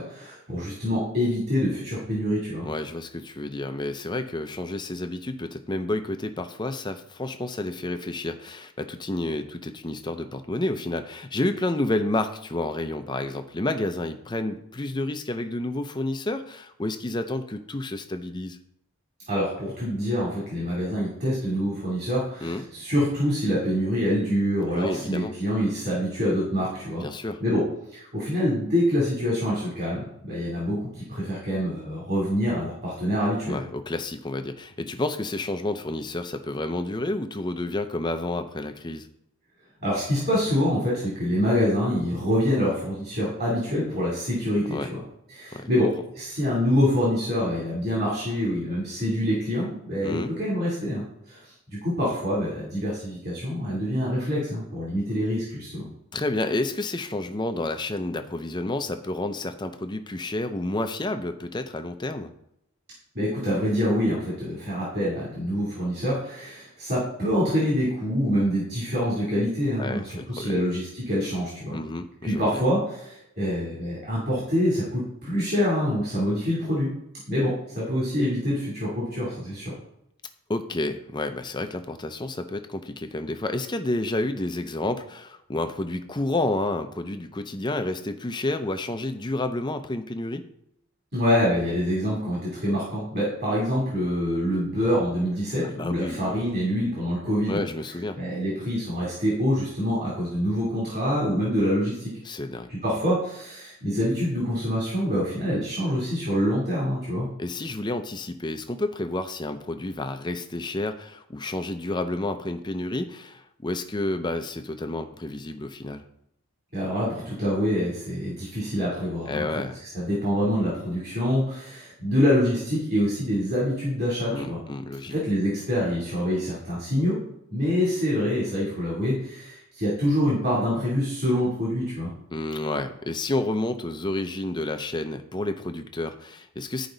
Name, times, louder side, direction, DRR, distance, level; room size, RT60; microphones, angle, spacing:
voice 1, 0.0-2.7 19.3-27.0 27.4-27.6 27.9-33.6 39.8-44.8 45.3-51.5 51.8-55.9 63.1-71.8 72.2-76.9 77.3-79.7 91.1-97.6 98.2-102.1 102.7-107.3 116.7-119.5 119.9-124.6 125.1-127.2 127.5-132.1, equal, 45° right, -6 dB, 3.1 m, -26 dB
voice 2, 2.6-18.6 22.4-22.7 24.6-25.3 27.0-27.4 33.5-39.1 44.7-44.9 45.5-45.7 50.0-50.3 56.1-62.3 69.8-70.5 71.7-72.6 80.5-90.4 95.6-96.4 97.5-98.2 102.2-102.7 107.4-116.0 119.3-119.8 124.3-125.2 132.3-136.9, left 2 dB, 20° left, 8 dB, 0.5 m, -30 dB
12.0 x 5.1 x 3.9 m, 0.77 s
head